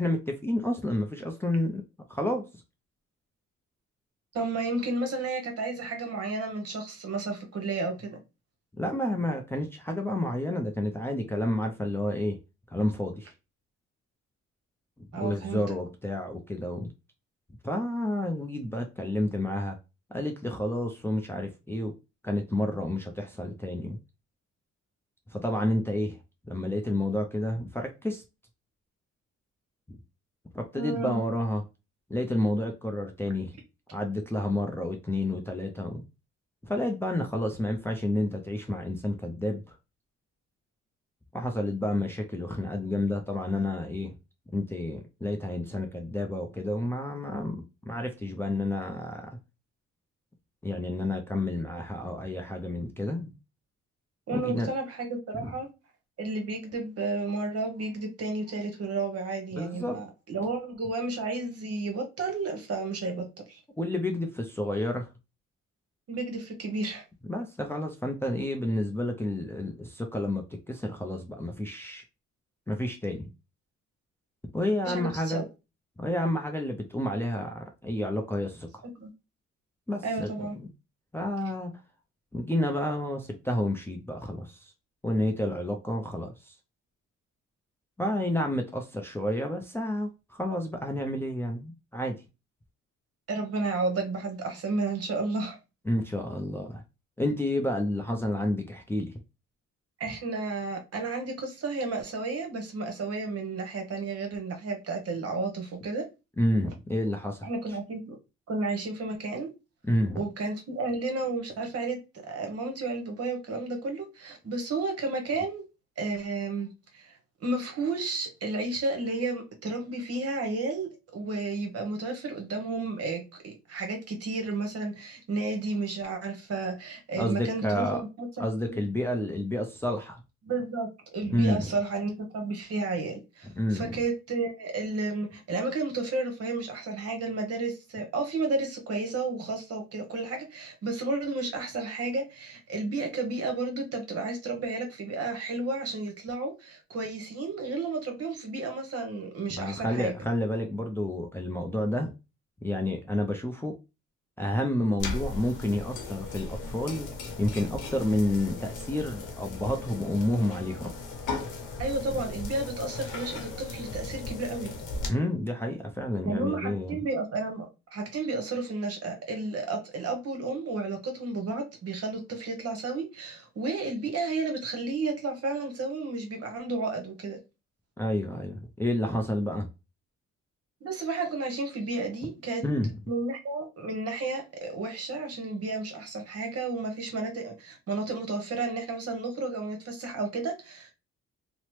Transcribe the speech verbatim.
إحنا متفقين أصلًا، ما فيش أصلًا خلاص. طب ما يمكن مثلًا هي كانت عايزة حاجة معيّنة من شخص مثلًا في الكلية أو كده. لأ، ما ما كانتش حاجة بقى معيّنة، ده كانت عادي كلام عارفة اللي هو إيه، كلام فاضي آه وهزار فهمتك. وبتاع وكده و فجيت بقى اتكلمت معاها، قالت لي خلاص ومش عارف إيه، وكانت مرّة ومش هتحصل تاني. فطبعًا أنت إيه، لمّا لقيت الموضوع كده فركّزت، فابتديت بقى إمم. وراها، لقيت الموضوع اتكرر تاني، عدِّت لها مرّة واتنين وتلاتة و فلقيت بقى إن خلاص ما ينفعش إن أنت تعيش مع إنسان كدّاب، وحصلت بقى مشاكل وخناقات جامدة، طبعًا أنا إيه، أنتِ لقيتها إنسانة كدّابة وكده وما ما ما عرفتش بقى إن أنا يعني إن أنا أكمّل معاها أو أي حاجة من كده، وأنا وجينا مقتنعة بحاجة بصراحة، اللي بيكدب مرّة بيكدب تاني وتالت والرابع عادي يعني بالضبط، ما لو هو من جوّاه مش عايز يبطّل، فمش هيبطّل، واللي بيكدب في الصغيّرة بيكدب في الكبيرة. بس خلاص، فأنت إيه بالنسبة لك ال ال الثقة لمّا بتتكسر خلاص بقى ما فيش ما فيش تاني، وهي ما فيش حاجة أهم بتتساوى. حاجة وهي أهم حاجة اللي بتقوم عليها أي علاقة هي الثقة، الثقة. بس أيوه طبعًا. ف جينا بقى سِبتها ومشيت بقى خلاص، ونهيت العلاقة وخلاص، فأي نعم متأثّر شوية بس خلاص بقى هنعمل إيه يعني، عادي. ربنا يعوّضك بحد أحسن منها إن شاء الله. إن شاء الله. أنتِ إيه بقى اللي حصل عندِك احكي لي؟ إحنا أنا عندي قصة هي مأساوية، بس مأساوية من ناحية تانية غير الناحية بتاعة العواطف وكده. إمم، إيه اللي حصل؟ إحنا كنا عايشين ف كنا عايشين في مكان، إمم، وكانت في أهلنا ومش عارفة عيلة مامتي وعيلة بابايا والكلام ده كلّه، بس هو كمكان آمم، ما فيهوش العيشة اللي هي تربّي فيها عيال ويبقى متوفر قدّامهم آآ ك حاجات كتير مثلًا نادي مش عارفة آآ مكان قصدِك تروحوا تتفسح قصدِك فيه. البيئة ال البيئة الصالحة. بالضبط، البيئة إمم، الصالحة إن أنت تربّي فيها عيال. إمم، فكانت ال آمم، الأماكن المتوفرة الرفاهية مش أحسن حاجة، المدارس آه، في مدارس كويسة وخاصة وكده وكل حاجة، بس برضه مش أحسن حاجة. البيئة كبيئة برضه أنت بتبقى عايز تربّي عيالك في بيئة حلوة عشان يطلعوا كويسين، غير لمّا تربّيهم في بيئة مثلًا مش ما أحسن خلّي حاجة. خلّي بالِك برضه الموضوع ده يعني أنا باشوفه أهم موضوع ممكن يأثّر في الأطفال يمكن أكتر من تأثير أبهاتهم وأمهم عليهم. أيوه طبعًا، البيئة بتأثّر في نشأة الطفل تأثير كبير أوي. إمم، دي حقيقة فعلًا يعني هُم يعني دي حاجتين بيأث أنا م حاجتين بيأثّروا في النشأة، الأط الأب والأم وعلاقتهم ببعض بيخلّوا الطفل يطلع سَوِي، والبيئة هي اللي بتخلّيه يطلع فعلًا سَوِي ومش بيبقى عنده عُقَد وكده. أيوه، أيوه. إيه اللي حصل بقى؟ بس فإحنا كنا عايشين في البيئة دي، كانت إمم، من ناحية من ناحية آآ وِحشة عشان البيئة مش أحسن حاجة وما فيش مناطق مناطق متوفّرة إن إحنا مثلًا نخرج أو نتفسّح أو كده.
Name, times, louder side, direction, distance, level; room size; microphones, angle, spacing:
voice 1, 0.0-1.8 2.1-2.5 8.8-12.4 12.7-13.3 15.1-16.9 17.6-19.8 20.1-21.9 22.2-24.0 25.3-26.2 26.5-28.2 29.9-30.0 30.5-31.6 32.1-33.6 33.9-36.0 36.6-39.6 41.3-44.1 44.5-49.4 50.6-53.3 54.3-54.7 55.3-55.5 59.5-60.0 63.8-65.1 67.3-72.0 72.7-73.3 74.5-75.4 76.0-78.8 79.9-80.7 81.1-81.7 82.3-84.7 85.0-86.5 88.0-92.2 95.9-96.8 97.2-99.1 100.1-100.2 106.4-107.5 109.8-110.2 127.2-128.0 128.4-130.2 131.2-131.7 133.6-134.0 149.6-152.1 152.6-153.7 154.4-157.1 157.4-160.9 162.1-162.2 165.1-167.0 178.0-179.7 182.6-182.9, left 1 dB, 10° left, 0.4 m, -30 dB
voice 2, 4.3-8.2 15.1-15.8 30.7-31.2 54.3-55.7 56.2-63.6 66.1-67.0 74.8-75.4 79.0-79.1 80.0-80.6 93.3-95.6 100.0-106.1 107.4-108.2 108.5-109.5 110.1-115.6 116.0-127.9 128.2-128.8 130.5-150.1 161.8-164.7 166.2-177.4 180.8-182.6 183.1-190.9, right 3 dB, 55° right, 1.0 m, -32 dB
sound 1, 155.0-165.1, left 3 dB, 85° left, 0.8 m, -37 dB
2.8 x 2.0 x 3.1 m
cardioid pair, 90°, 30 cm